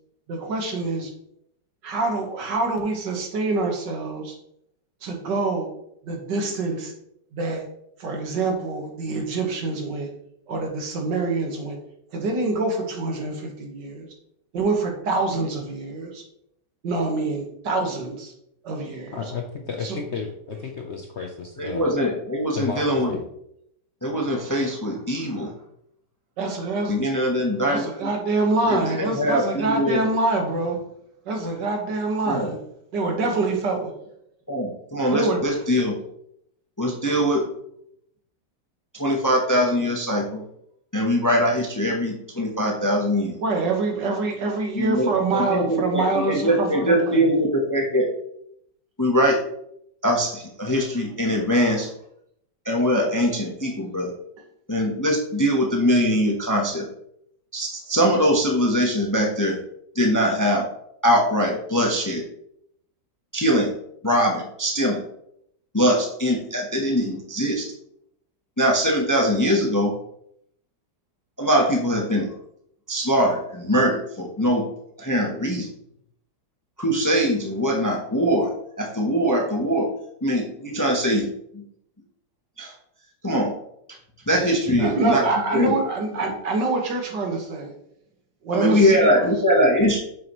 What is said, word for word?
The question is, how do how do we sustain ourselves to go the distance that, for example, the Egyptians went or that the Sumerians went? Because they didn't go for two hundred fifty years. They went for thousands of years. No, I mean thousands of years. I, I think that I so, think they I think it was crisis. It uh, wasn't. It wasn't dealing with. It wasn't faced with evil. That's a, that's, beginning of the that's a goddamn lie. That's, that's a goddamn lie, bro. That's a goddamn lie. They were definitely felt with. Oh, come on, let's were, let's deal. Let's deal with twenty-five thousand year cycle and rewrite our history every twenty-five thousand years. Right, every every every year for a mile for a mile of circumference. We write our history in advance, and we're an ancient people, brother. And let's deal with the million year concept. Some of those civilizations back there did not have outright bloodshed, killing, robbing, stealing, lust. In, that didn't exist. Now, seven thousand years ago, a lot of people have been slaughtered and murdered for no apparent reason. Crusades and whatnot, war after war after war. I mean, you trying to say, come on. That history is no, not. I, I know. I, I know what you're trying to say. What I mean, we had a, we had a history.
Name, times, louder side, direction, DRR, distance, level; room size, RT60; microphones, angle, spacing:
voice 1, 0.3-1.1 1.8-4.4 5.0-5.7 6.0-6.9 7.3-7.6 8.0-10.1 10.5-11.8 12.1-14.1 14.5-16.2 16.8-18.3 18.6-19.2 19.8-20.0 26.4-27.0 27.6-30.8 31.3-32.6 32.9-33.9 35.1-35.6 43.4-47.2 84.8-87.7 88.4-89.4, right 3 dB, 80° right, 2 dB, 2.0 m, -25 dB
voice 2, 19.1-21.9 22.5-22.8 23.1-23.2, left 5 dB, 60° left, 2 dB, 0.7 m, -32 dB
voice 3, 21.6-23.2 24.0-25.5 26.9-28.1 28.6-30.0 32.3-32.5 34.5-36.0 36.8-37.5 38.9-40.4 40.9-43.4 44.7-48.1 49.0-49.4 50.0-51.9 52.6-54.1 54.7-56.9 57.5-59.6 59.9-60.7 61.0-62.2 63.3-63.7 64.0-65.0 65.7-67.7 68.6-69.9 71.4-72.3 72.9-74.7 75.0-75.7 76.8-78.5 78.8-79.9 80.2-81.3 81.5-81.6 82.6-82.7 83.2-83.5 84.3-85.2 85.5-85.7 88.5-90.0, equal, 15° left, 1 dB, 0.6 m, -22 dB
7.8 x 5.7 x 3.0 m, 0.73 s
omnidirectional pair, 1.9 m